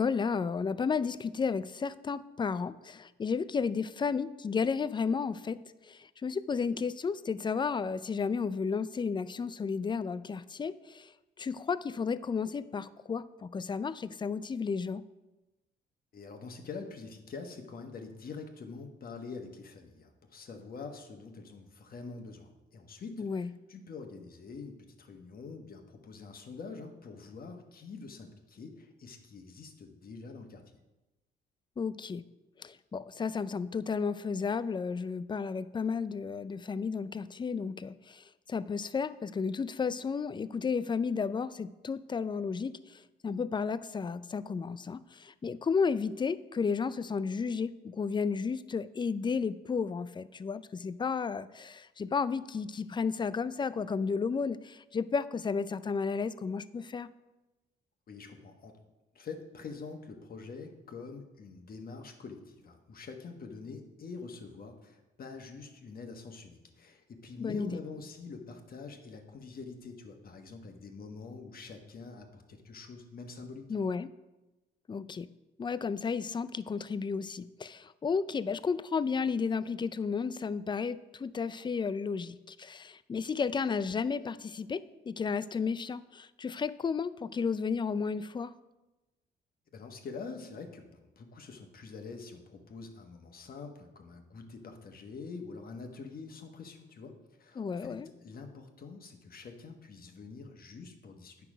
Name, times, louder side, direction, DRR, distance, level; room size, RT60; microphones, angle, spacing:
voice 1, 0.0-11.1 11.4-15.0 23.2-23.5 31.8-32.2 32.6-57.1 67.4-67.8 73.7-74.1 74.9-75.3 75.6-88.5 97.6-98.1, left 5 dB, 25° left, 15 dB, 0.4 m, -33 dB
voice 2, 16.1-30.6 58.1-58.8 59.1-73.7 89.7-101.5, left 4 dB, 50° left, 4 dB, 1.3 m, -45 dB
9.1 x 5.9 x 5.0 m, 1.1 s
cardioid pair, 90°, 20 cm